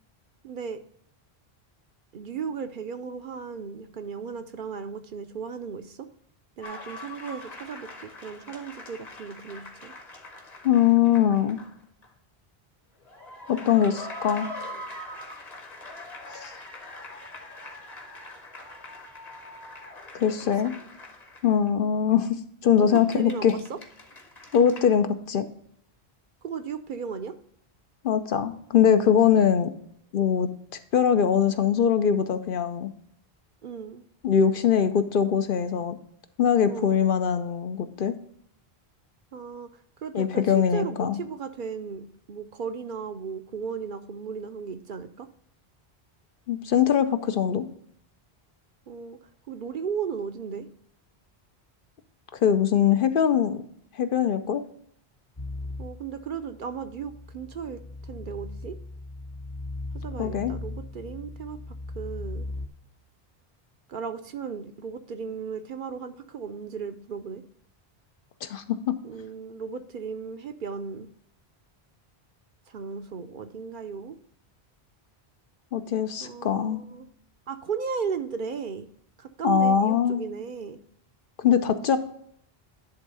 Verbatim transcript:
근데 뉴욕을 배경으로 한 약간 영화나 드라마 이런 것 중에 좋아하는 거 있어? 내가 좀 참고해서 찾아볼게. 그런 촬영지들 같은 게 되게 좋잖아. 음, 어떤 게 있을까? 글쎄, 음, 좀 더 생각해볼게. 봤어? 로봇드림 봤지? 그거 뉴욕 배경 아니야? 맞아. 근데 그거는 뭐 특별하게 어느 장소라기보다 그냥 응. 뉴욕 시내 이곳저곳에서 흔하게 어. 보일 만한 곳들? 아, 그래도 이 약간 실제로 배경이니까. 모티브가 된 뭐 거리나 뭐 공원이나 건물이나 그런 게 있지 않을까? 센트럴파크 정도? 어, 거기 놀이공원은 어딘데? 그 무슨 해변, 해변일걸? 어, 근데 그래도 아마 뉴욕 근처일 텐데 어디지? 찾아봐야겠다. 그러게. 로봇드림 테마파크. 라고 치면 로봇드림을 테마로 한 파크가 없는지를 물어보네. 음, 로봇드림 해변 장소 어딘가요? 어디였을까? 어, 아, 코니 아일랜드래. 가깝네, 뉴욕 아, 쪽이네. 근데 다 짝,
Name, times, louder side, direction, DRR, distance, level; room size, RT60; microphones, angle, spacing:
voice 1, 0.4-0.8 2.1-6.1 6.6-9.9 22.8-23.8 26.4-27.3 33.6-34.0 36.7-37.0 39.3-39.7 40.0-45.3 48.9-49.2 49.5-50.7 55.8-57.8 58.1-58.8 59.9-62.5 63.9-67.4 69.0-71.1 72.7-74.2 76.2-77.1 77.5-78.9 79.2-80.8, right 6 dB, 60° right, 8 dB, 0.7 m, -35 dB
sound 1, 6.6-11.8 12.0-12.1 13.0-21.7 22.8-24.9, left 2 dB, 40° left, 1.1 m, -42 dB
voice 2, 10.6-11.6 13.5-14.5 16.3-16.5 20.1-20.7 21.4-23.6 24.5-25.5 28.0-29.7 30.1-30.5 30.9-32.9 34.2-36.0 36.4-38.1 40.1-41.2 46.5-47.6 52.4-53.6 54.0-54.6 60.2-60.5 68.4-69.0 75.7-76.8 79.4-80.2 81.4-82.0, left 8 dB, 60° left, 9 dB, 0.8 m, -22 dB
sound 2, 55.4-62.7, left 2 dB, 25° left, 0.6 m, -38 dB
10.5 x 3.6 x 5.4 m, 0.67 s
omnidirectional pair, 1.1 m